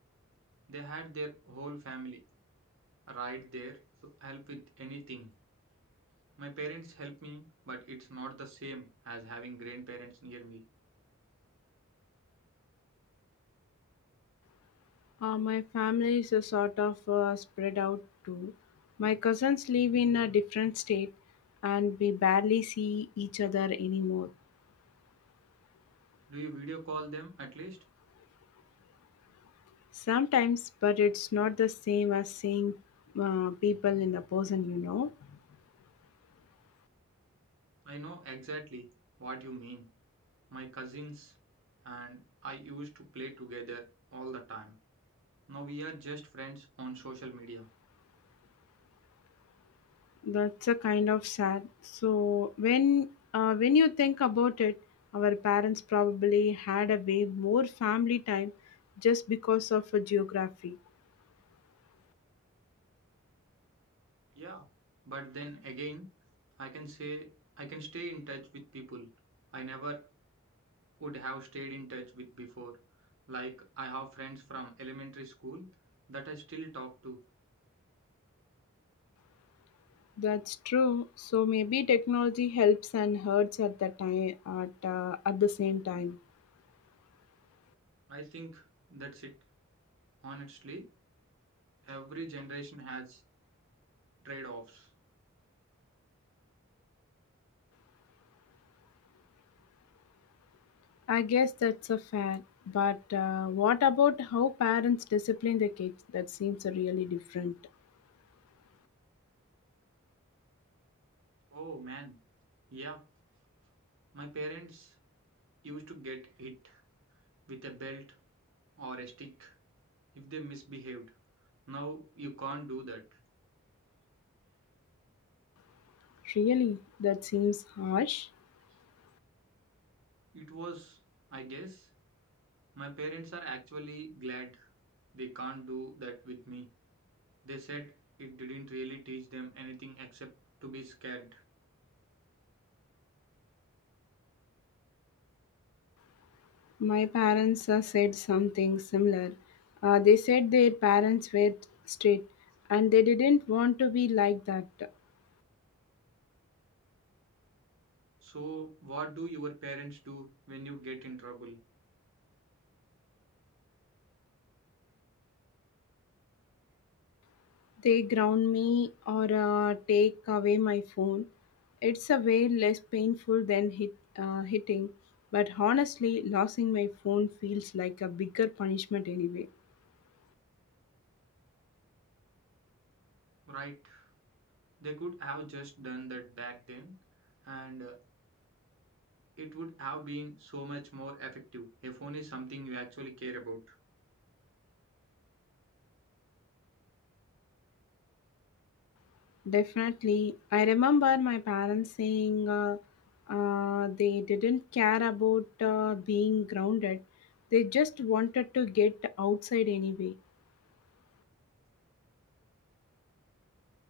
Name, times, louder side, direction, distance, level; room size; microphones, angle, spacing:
voice 1, 0.7-2.2 3.1-5.3 6.4-10.6 26.3-27.8 37.8-38.9 39.2-39.9 40.5-41.3 41.8-44.8 45.5-47.7 64.3-64.7 65.0-66.1 66.6-69.1 69.5-70.1 71.0-72.8 73.3-75.7 76.1-77.2 88.1-89.4 90.2-90.9 91.8-93.2 94.2-94.9 111.5-112.2 112.7-113.0 114.1-114.9 115.6-116.8 117.5-118.2 118.8-119.5 120.1-121.1 121.7-123.0 130.3-131.0 131.3-131.9 132.7-134.7 135.1-136.7 137.4-140.3 140.6-141.4 158.2-161.6 183.5-184.0 184.8-186.9 187.4-188.0 189.4-193.7, right 3 dB, 60° right, 0.8 m, -42 dB
voice 2, 15.2-18.5 19.0-21.1 21.6-24.3 30.1-32.8 33.1-35.1 50.2-53.1 53.3-54.8 55.1-58.5 59.0-60.8 80.2-86.2 101.1-107.6 126.2-128.3 146.8-149.4 149.8-151.5 151.9-152.2 152.7-154.9 167.8-171.2 171.8-174.9 175.3-179.5 199.5-202.8 203.3-207.0 207.5-210.1, left 8 dB, 85° left, 0.3 m, -28 dB
3.4 x 2.2 x 2.3 m
head